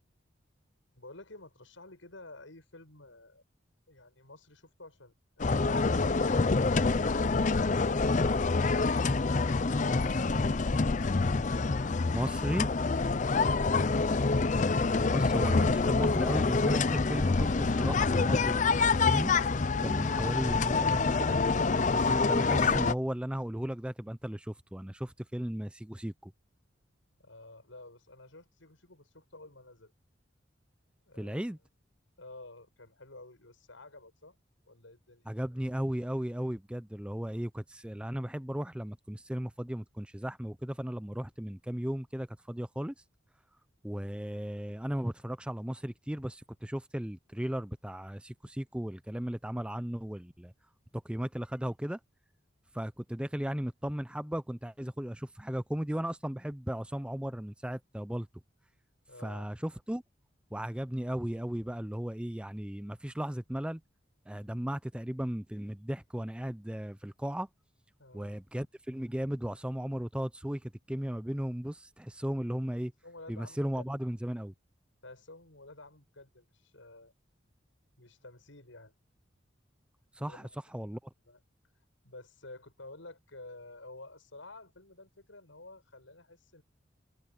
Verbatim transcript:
بقول لك ايه، ما ترشح لي كده اي فيلم آه، يعني مصري شفته عشان الافلام الاجنبي بصراحه بقت بتضايقني قوي. مصري. بص هو انا مش فيلم مصري قوي، بس انا اخر فيلم شفته الصراحه كان حلو جدا. كان من حوالي بس انت انا حاسس ان هو اللي انا هقوله لك ده هتبقى انت اللي شفته. انا شفت فيلم سيكو سيكو آه لا، بس انا شفت سيكو سيكو، بس شفته اول ما نزل. في اه, العيد. آه كان حلو قوي، بس عجبك صح ولا ايه الدنيا؟ عجبني قوي قوي قوي بجد، اللي هو ايه، وكانت الس- اللي انا بحب اروح لما تكون السينما فاضيه ما تكونش زحمه وكده. فانا لما روحت من كام يوم كده كانت فاضيه خالص. وانا ما بتفرجش على مصري كتير، بس كنت شفت التريلر بتاع سيكو سيكو والكلام اللي اتعمل عنه والتقييمات اللي خدها وكده. فكنت داخل يعني مطمن حبه، كنت عايز اخد اشوف حاجه كوميدي، وانا اصلا بحب عصام عمر من ساعه بالطو. اه فشفته وعجبني قوي قوي بقى، اللي هو ايه يعني مفيش لحظه ملل. آه، دمعت تقريبا في من الضحك وانا قاعد آه، في القاعه. اه وبجد فيلم جامد، وعصام عمر وطه دسوقي كانت الكيمياء ما بينهم، بص تحسهم اللي هم ايه، تحسهم ولاد عم بيمثلوا مع بجد. بعض من زمان قوي. تحسهم ولاد عم بجد، مش آه مش تمثيل يعني. صح بس صح والله. بس كنت اقول لك، آه، هو الصراحه الفيلم ده الفكره ان هو خلاني احس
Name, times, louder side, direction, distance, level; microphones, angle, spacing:
voice 1, 0.9-3.4 3.9-11.0 27.2-29.9 31.1-31.5 32.2-34.4 34.7-35.3 59.1-59.5 68.0-68.4 73.0-73.8 75.0-77.1 78.0-78.9 80.2-81.0 81.3-81.4 82.0-86.6, left 2 dB, 85° left, 7.8 m, -51 dB
sound 1, 5.4-22.9, left 4 dB, 40° left, 0.5 m, -26 dB
voice 2, 12.1-12.7 15.0-19.3 19.8-21.4 21.9-26.3 31.2-31.6 35.3-42.9 43.8-50.5 50.9-52.0 52.7-58.3 59.2-60.0 60.5-63.8 64.3-67.5 68.1-72.9 73.3-74.5 80.1-81.0, equal, 5° right, 0.5 m, -36 dB
head